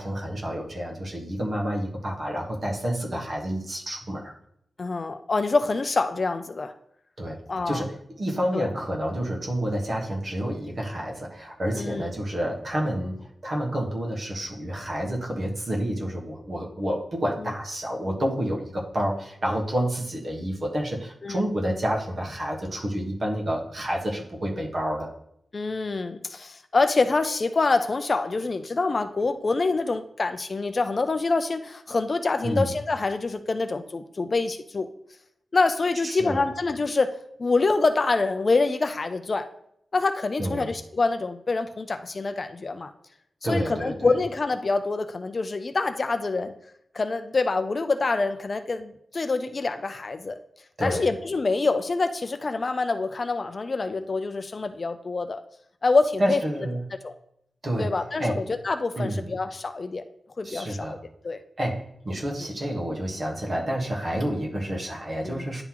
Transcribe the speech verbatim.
很少有这样，就是一个妈妈一个爸爸，然后带三四个孩子一起出门儿。嗯，哦，你说很少这样子的。对，就是哦，一方面对，可能就是中国的家庭只有一个孩子，而且呢，嗯，就是他们他们更多的是属于孩子特别自立，就是我我我不管嗯，大小，我都会有一个包儿，然后装自己的衣服。但是中嗯，国的家庭的孩子出去，一般那个孩子是不会背包儿的。嗯，而且他习惯了从小就是你知道吗？国国内那种感情，你知道很多东西到现很多家庭到现嗯，在还是就是跟那种祖祖辈一起住，那所以就基本上是，真的就是五六个大人围着一个孩子转，那他肯定从小就对，习惯那种被人捧掌心的感觉嘛。所以对可能国内对对，看的比较多的，可能就是一大家子人，可能对吧五六个大人，可能跟最多就一两个孩子。但是也不对。是没有，现在其实开始慢慢的，我看到网上越来越多就是生的比较多的，哎，我挺但佩服的是那种，对对，吧？但是我觉哎，得大部分是比较嗯。少一点，会比较是的，少一点，对。哎，你说起这个我就想起来，但是还有一个是啥呀？就是嗯。说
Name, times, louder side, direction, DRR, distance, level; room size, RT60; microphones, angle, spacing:
voice 1, 0.0-4.3 7.2-25.1 32.4-32.8 36.0-36.5 40.4-40.7 43.4-44.1 50.8-51.1 56.2-56.8 57.6-57.9 58.2-58.4 59.0-59.3 60.4-61.0 61.6-65.6, equal, 40° right, -2 dB, 1.3 m, -29 dB
voice 2, 4.8-6.7 7.5-7.8 8.5-8.7 11.8-12.0 21.2-21.4 25.5-34.9 35.5-39.5 39.9-42.9 43.5-46.5 46.9-50.4 50.8-55.4 55.8-56.4 57.0-57.1 57.8-60.0 60.4-60.8 61.2-61.4 65.2-65.4, left 3 dB, 40° left, 8 dB, 0.4 m, -26 dB
10.5 x 3.8 x 3.0 m, 0.73 s
wide cardioid pair, 160°, 0 cm